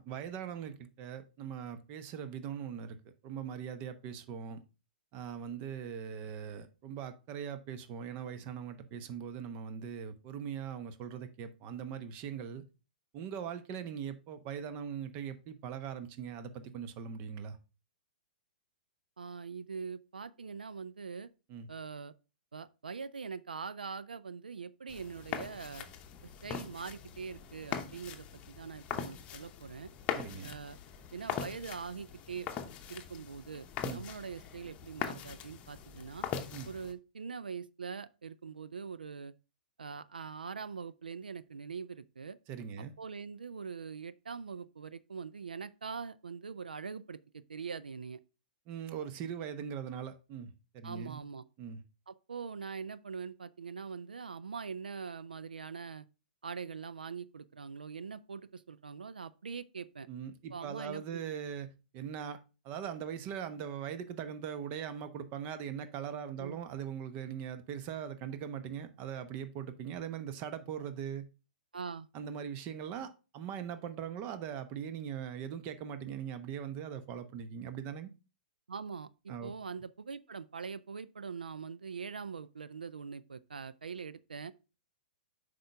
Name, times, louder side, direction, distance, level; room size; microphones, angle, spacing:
voice 1, 0.0-4.6 5.1-12.6 13.1-17.6 21.5-21.7 30.1-30.5 33.8-34.1 36.5-36.7 42.5-42.9 48.7-51.2 51.6-51.8 60.1-61.7 61.9-62.4 62.6-71.3 72.1-78.1 79.3-79.5, right 8 dB, 35° right, 0.9 m, -41 dB
voice 2, 19.2-21.3 21.7-22.1 22.5-25.9 26.2-29.9 30.4-30.8 31.1-32.5 32.9-36.3 36.7-39.3 39.8-42.4 43.0-48.2 50.8-51.4 52.1-56.1 56.4-60.1 60.5-61.2 66.4-66.6 71.7-72.1 78.7-84.5, right 5 dB, 75° right, 0.4 m, -43 dB
sound 1, 24.9-36.9, left 8 dB, 25° left, 0.9 m, -41 dB
7.7 x 5.1 x 3.4 m
figure-of-eight pair, 110°, 5 cm